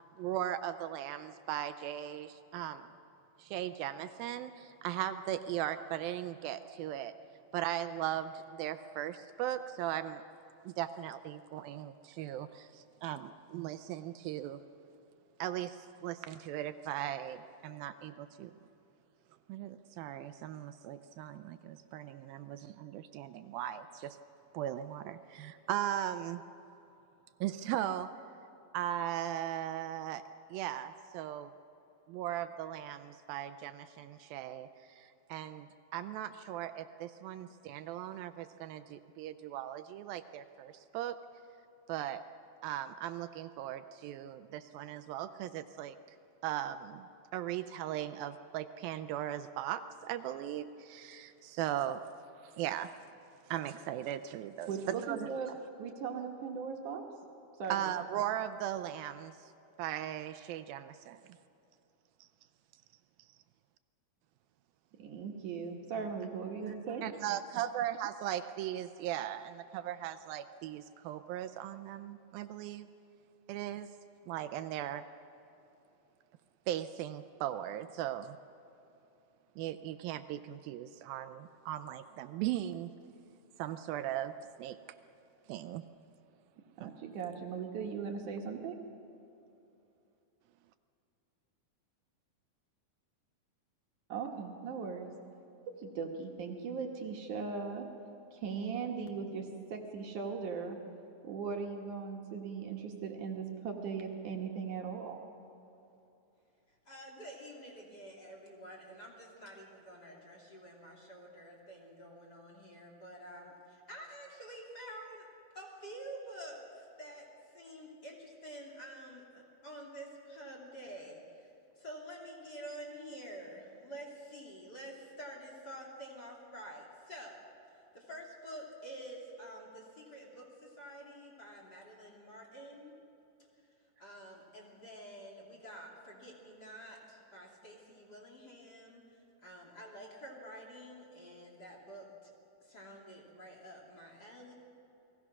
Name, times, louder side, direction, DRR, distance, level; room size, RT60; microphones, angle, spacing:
voice 1, 0.2-2.9 3.4-7.1 7.5-10.2 10.6-14.6 15.4-18.5 19.5-24.2 24.5-26.4 27.4-28.1 28.7-30.2 30.5-31.5 32.1-35.7 35.9-41.2 41.9-42.2 42.6-46.0 46.4-52.0 52.6-52.9 53.5-54.7 55.1-55.3 57.7-59.5 59.8-61.4 67.0-72.9 73.5-73.9 74.3-75.0 76.7-78.4 79.6-82.9 83.6-84.3 84.6-84.8 85.5-85.8 86.8-86.9, right 12 dB, 80° right, 11 dB, 2.4 m, -38 dB
voice 2, 54.7-55.5 55.8-57.0 57.6-57.9 65.0-67.0 86.8-88.8 94.1-95.1 95.8-97.9 98.3-100.8 101.2-105.2, right 5 dB, 60° right, 2 dB, 2.7 m, -38 dB
voice 3, 106.8-115.3 115.5-117.3 117.5-127.4 127.7-133.0 134.0-142.3 142.6-144.5, right 1 dB, 30° left, -1 dB, 3.1 m, -49 dB
29.5 x 21.0 x 6.1 m, 2.9 s
omnidirectional pair, 4.3 m